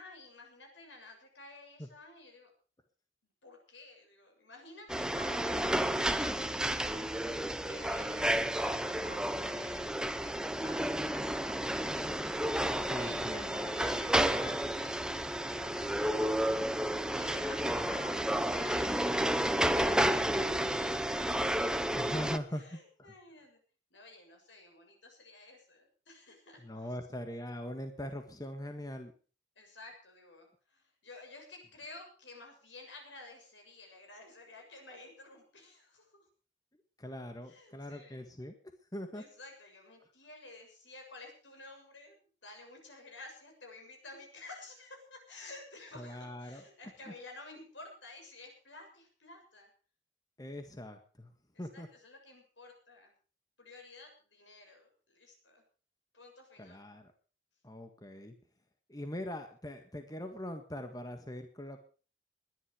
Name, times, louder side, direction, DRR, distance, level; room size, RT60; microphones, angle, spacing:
voice 1, 0.0-2.5 3.4-7.1 7.6-12.3 12.6-15.0 15.4-16.7 17.1-19.4 19.9-21.8 22.5-23.6 23.9-26.8 29.6-36.3 37.5-38.2 39.2-42.2 42.4-49.7 51.7-53.1 53.6-55.6 56.1-56.8, left 2 dB, 80° left, 3 dB, 7.2 m, -52 dB
sound 1, 4.9-22.4, right 1 dB, 5° right, 0.8 m, -31 dB
voice 2, 12.5-13.5 17.6-17.8 21.9-23.1 26.6-29.1 37.0-38.5 38.9-39.2 46.0-46.6 47.1-47.2 50.4-51.3 51.6-51.9 56.6-57.1 57.6-58.4 58.9-61.8, left 1 dB, 20° left, 7 dB, 1.7 m, -42 dB
20.5 x 11.5 x 5.0 m, 0.39 s
head